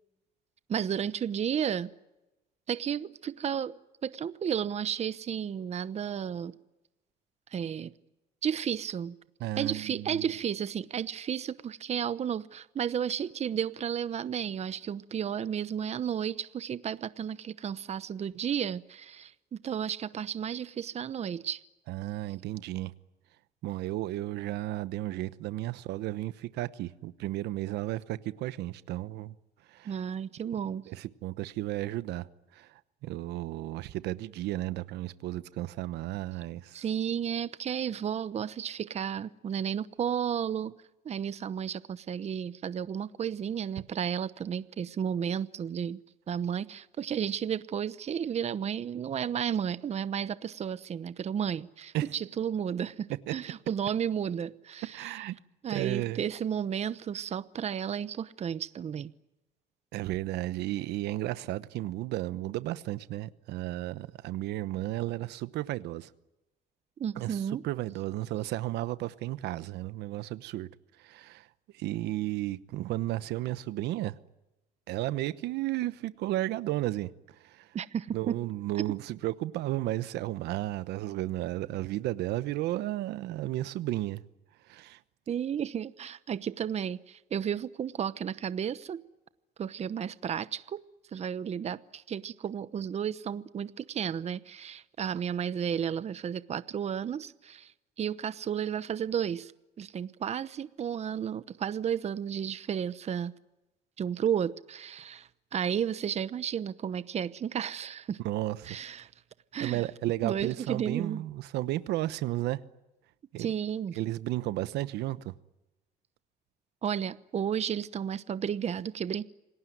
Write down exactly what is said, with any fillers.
Mas durante o dia, até que fica, foi tranquilo, eu não achei assim nada é, difícil. É, Ah, difí é difícil, assim, é difícil porque é algo novo. Mas eu achei que deu pra levar bem. Eu acho que o pior mesmo é a noite, porque vai batendo aquele cansaço do dia. Então eu acho que a parte mais difícil é a noite. ah, entendi. Bom, eu, eu já dei um jeito da minha sogra vir ficar aqui. O primeiro mês ela vai ficar aqui com a gente, então Ai, que bom. esse ponto acho que vai ajudar. Eu acho que até de dia, né? Dá pra minha esposa descansar mais. Sim, é porque a avó gosta de ficar com o neném no colo. Aí nisso a mãe já consegue fazer alguma coisinha, né, pra ela também ter esse momento de da mãe, porque a gente depois que vira mãe não é mais mãe, não é mais a pessoa assim, né? Virou mãe. O título muda, o nome muda. Aí ter É, esse momento só pra ela é importante também. é verdade. E, e é engraçado que muda, muda bastante, né? A, a minha irmã, ela era super vaidosa. É super Uhum. vaidosa. Nossa, ela se arrumava pra ficar em casa. Era um negócio absurdo. E quando nasceu minha sobrinha, ela meio que ficou largadona, assim. Não, não se preocupava mais em se arrumar, tá, essas coisas. Não. A a vida dela virou a, a minha sobrinha. Sim, aqui também. Eu vivo com coque na cabeça, porque é mais prático. Você vai lidar, porque aqui como os dois são muito pequenos, né? A minha mais velha, ela vai fazer quatro anos e o caçula, ele vai fazer dois. Eles têm quase um ano, quase dois anos de diferença de um para o outro. Aí você já imagina como é que é aqui em casa. Nossa. É, mas é legal que Dois eles são bem, pequenininhos. são bem próximos, né? Ele- Sim. Eles brincam bastante junto? Olha, hoje eles estão mais para brigar do que brincar.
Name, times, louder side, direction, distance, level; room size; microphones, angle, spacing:
voice 1, 0.7-1.9 2.7-3.7 4.0-6.5 7.5-7.9 8.4-9.1 9.6-19.3 19.6-21.6 29.8-30.8 36.7-40.8 41.0-46.0 46.3-55.2 55.6-59.1 67.0-67.6 77.7-78.3 78.8-78.9 85.3-89.0 89.6-90.8 91.1-97.7 98.0-99.5 99.8-103.3 104.0-108.2 108.6-109.1 109.5-109.8 110.2-111.2 113.4-114.0 116.8-119.2, right 8 dB, 40° right, 0.9 m, -33 dB
voice 2, 9.4-10.2 21.9-22.9 23.6-29.3 29.7-30.0 30.9-32.3 32.5-32.7 33.0-36.8 51.9-52.1 53.3-53.4 54.9-55.3 55.7-56.2 59.9-66.1 67.2-70.7 71.0-71.5 71.8-74.1 74.9-77.1 77.4-77.7 78.1-84.2 84.7-85.0 108.2-108.8 109.6-112.6 113.3-113.5 114.0-115.3, right 15 dB, 80° right, 1.0 m, -33 dB
27.5 x 18.5 x 9.4 m
cardioid pair, 110°, 17 cm